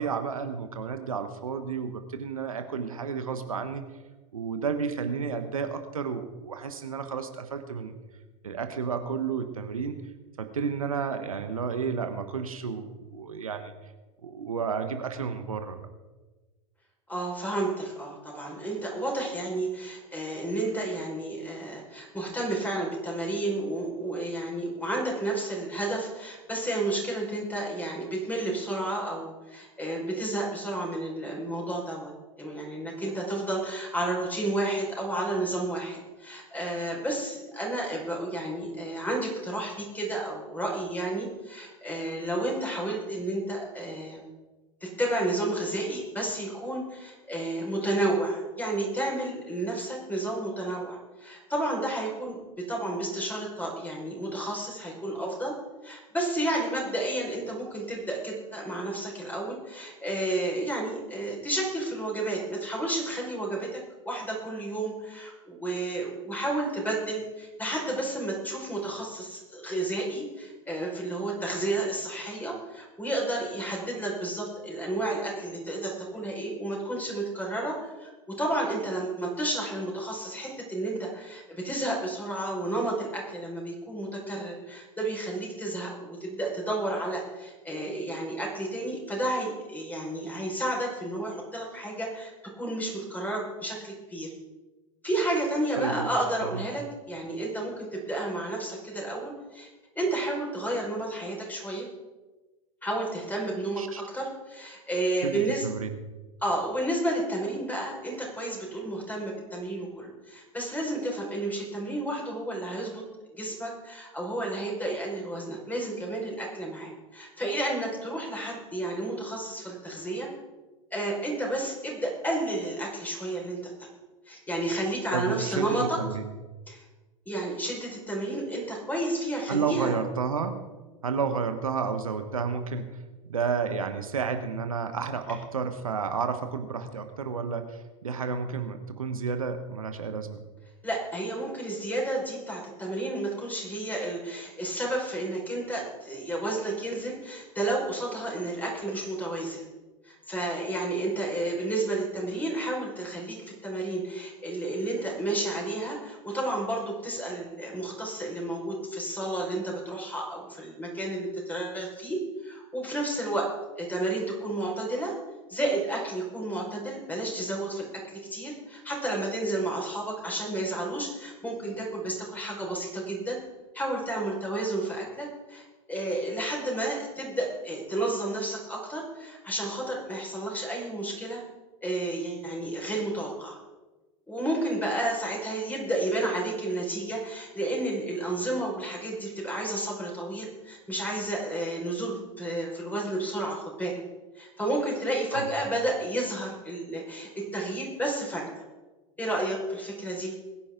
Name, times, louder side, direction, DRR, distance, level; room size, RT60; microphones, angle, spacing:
voice 1, 0.0-3.8 4.3-7.9 8.4-10.0 10.4-13.7 14.2-15.8 95.8-96.1 96.5-96.6 103.8-104.0 105.2-106.0 125.1-126.3 129.5-130.6 131.0-133.0 133.2-140.4 195.3-195.5, right 6 dB, 80° right, 8 dB, 1.2 m, -31 dB
voice 2, 17.1-32.1 32.4-44.2 44.8-52.4 52.7-55.6 55.8-92.3 92.6-94.3 95.0-99.7 100.0-101.9 102.8-105.7 106.4-113.0 113.4-120.4 120.9-123.7 124.3-126.0 126.7-126.8 127.3-129.9 140.8-149.6 150.0-153.4 153.6-163.5 163.8-165.2 165.5-173.4 173.7-181.4 181.8-183.6 184.3-194.0 194.4-198.6 199.2-200.3, right 1 dB, 10° left, -1 dB, 5.4 m, -31 dB
22.0 x 10.5 x 3.9 m, 1.2 s
figure-of-eight pair, 90°, 18 cm